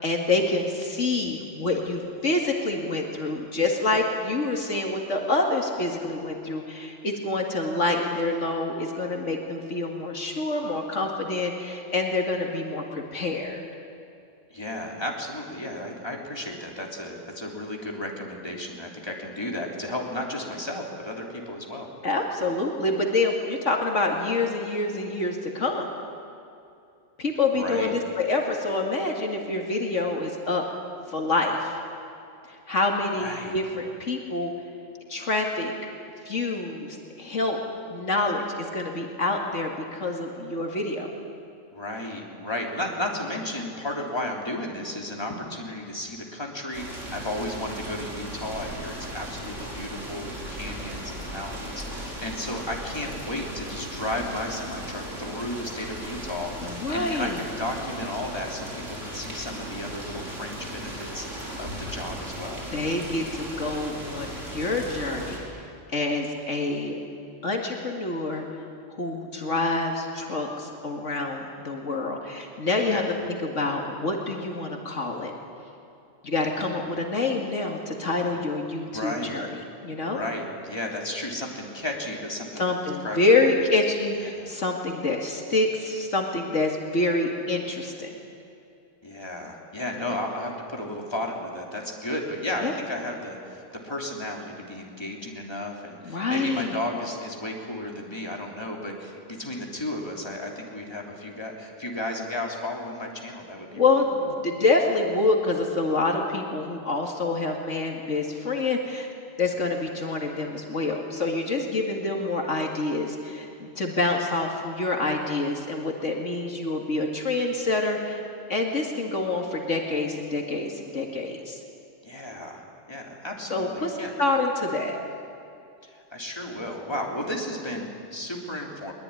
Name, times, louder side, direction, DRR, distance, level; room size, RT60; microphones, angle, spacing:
voice 1, 0.0-13.6 22.0-25.9 27.2-30.7 31.1-31.8 32.5-34.5 35.1-35.7 36.3-37.6 37.9-41.1 56.6-57.4 62.7-65.4 65.9-67.0 67.4-68.4 68.9-73.0 73.4-75.3 76.2-79.5 79.8-80.2 82.6-88.1 90.1-90.2 92.6-92.7 96.0-96.8 103.7-109.1 109.4-118.2 118.5-121.6 123.5-125.0, left 2 dB, 70° left, 1 dB, 2.5 m, -27 dB
voice 2, 14.5-21.9 27.5-27.9 33.1-33.6 41.7-62.7 72.9-73.0 78.3-78.4 78.8-79.4 80.0-82.7 83.0-83.2 83.5-83.6 84.1-84.5 89.0-103.8 122.0-124.1 125.8-128.9, left 1 dB, 20° left, 0 dB, 3.4 m, -34 dB
sound 1, 46.7-65.4, equal, 70° right, 5.2 m, -37 dB
22.0 x 21.5 x 9.9 m, 2.6 s
omnidirectional pair, 1.3 m